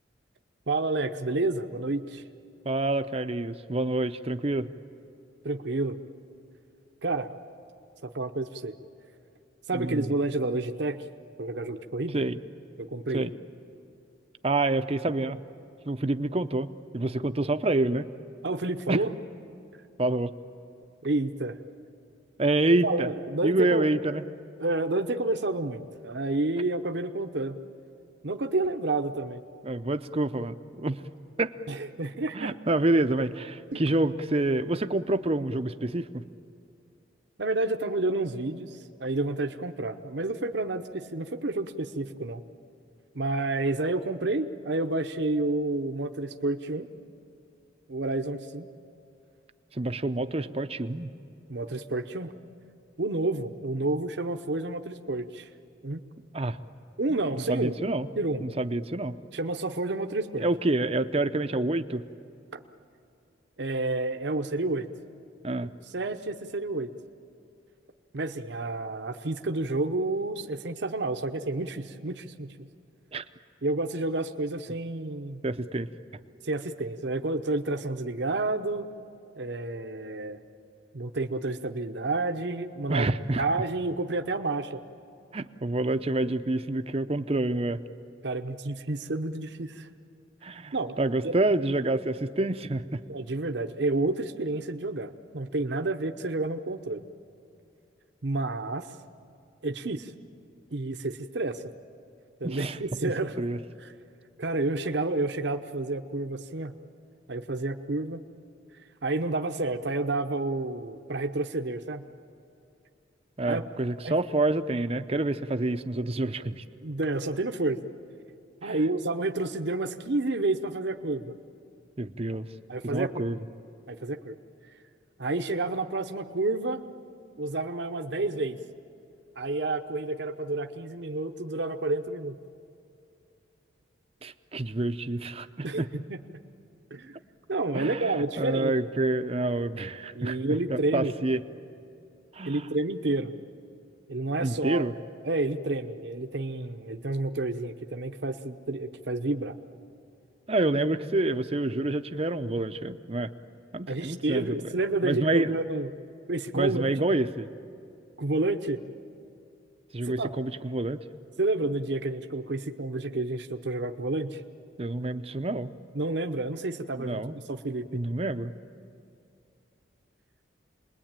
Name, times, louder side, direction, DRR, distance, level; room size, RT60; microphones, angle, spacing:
voice 1, 0.7-2.2 5.4-6.0 7.0-7.3 8.0-8.7 9.7-11.0 11.4-12.2 12.8-13.3 18.4-19.1 21.0-21.6 22.8-23.9 24.6-27.6 28.2-29.4 31.7-32.5 33.7-33.8 37.4-42.4 43.1-46.9 47.9-48.7 51.5-52.3 53.0-55.5 55.8-56.0 57.0-57.8 58.2-58.5 59.3-60.5 63.6-64.9 65.9-66.9 68.1-72.5 73.6-75.4 76.4-78.9 79.4-80.4 80.9-83.1 83.4-84.8 88.2-89.9 90.7-91.0 91.2-91.3 93.1-97.0 98.2-98.9 99.6-100.1 100.7-101.6 102.4-103.4 103.8-103.9 104.4-106.7 107.3-108.2 109.0-112.0 113.5-113.7 114.0-114.2 116.8-117.8 118.6-121.4 122.7-123.2 123.9-124.4 125.2-126.8 127.4-128.6 129.4-132.3 135.6-136.2 136.9-137.1 137.5-138.7 140.1-141.1 142.4-143.3 144.1-144.9 145.2-149.5 153.9-155.9 156.3-156.9 158.2-158.8 160.0-160.4 161.4-164.4 165.9-167.8, right 2 dB, 60° right, 6 dB, 0.8 m, -30 dB
voice 2, 2.6-4.7 9.7-10.1 12.1-12.4 13.1-13.3 14.4-15.4 15.9-16.7 16.9-18.1 18.9-19.0 20.0-20.3 22.4-23.1 23.4-24.2 29.6-31.0 31.4-31.5 32.3-36.2 49.7-51.1 56.3-56.6 57.3-58.1 58.4-59.2 60.4-62.0 65.4-65.7 73.1-73.2 75.4-75.9 82.9-83.4 85.3-87.8 90.4-93.0 102.4-102.8 103.4-103.6 113.4-116.6 118.6-118.8 122.0-122.5 122.8-123.4 134.2-135.9 137.7-140.4 140.7-141.4 142.3-142.7 144.4-144.9 150.5-153.3 153.7-154.7 155.0-155.5 156.5-157.5 159.9-161.0 164.8-165.7 167.0-167.4 167.9-168.5, right 2 dB, 30° right, 10 dB, 0.7 m, -27 dB
28.0 x 21.0 x 8.9 m, 2.5 s
head